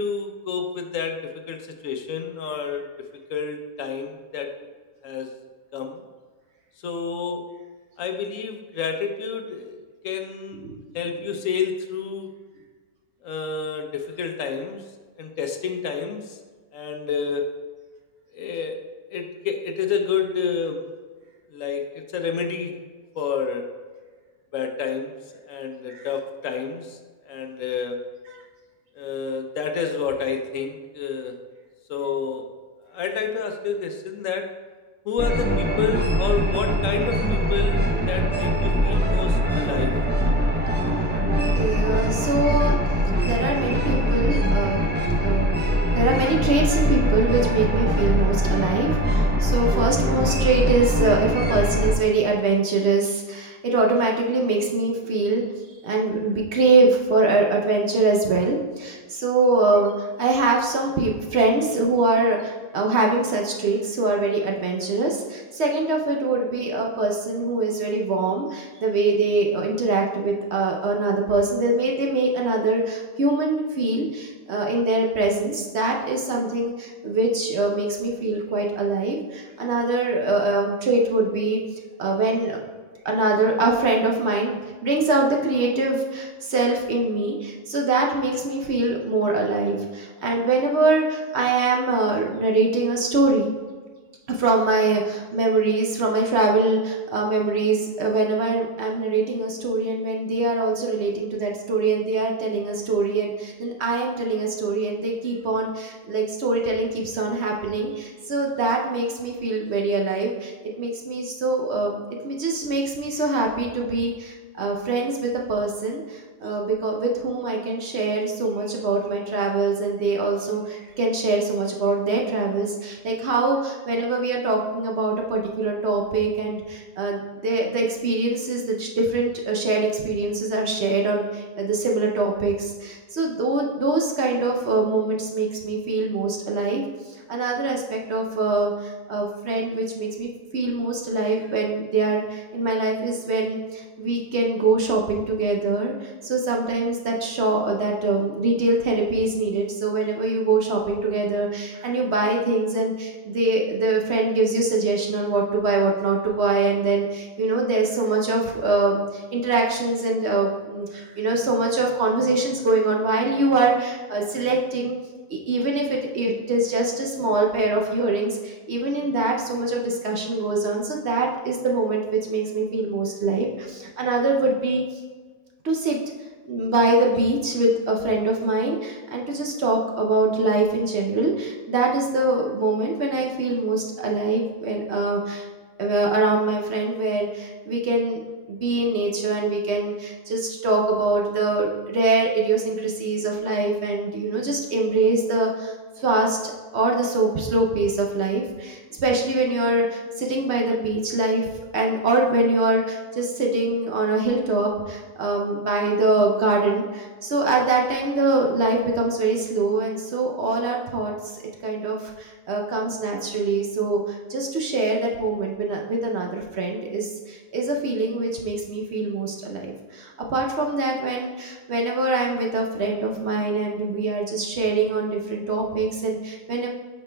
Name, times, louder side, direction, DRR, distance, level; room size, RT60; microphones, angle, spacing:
voice 1, 0.0-4.5 5.0-5.3 5.7-6.0 6.8-7.4 8.0-9.8 10.0-12.3 13.2-14.8 15.2-16.4 16.7-17.5 18.3-18.8 19.1-20.8 21.5-22.8 23.2-23.6 24.5-25.2 25.5-27.0 27.3-28.0 28.9-31.4 31.9-32.5 32.8-34.5 35.0-40.0, left 6 dB, 70° left, 5 dB, 1.0 m, -29 dB
sound 1, 35.2-51.9, equal, 15° right, 0.4 m, -22 dB
voice 2, 41.3-42.8 43.2-44.9 45.2-45.6 45.9-55.4 55.8-81.6 82.0-82.6 83.0-84.5 84.8-93.5 94.3-136.8 137.3-165.0 165.3-174.8 175.6-176.0 176.5-185.4 185.8-188.2 188.5-201.4 201.7-211.1 211.6-226.7, right 3 dB, 60° right, 1 dB, 0.8 m, -23 dB
8.5 x 5.1 x 2.2 m, 1.4 s
omnidirectional pair, 1.5 m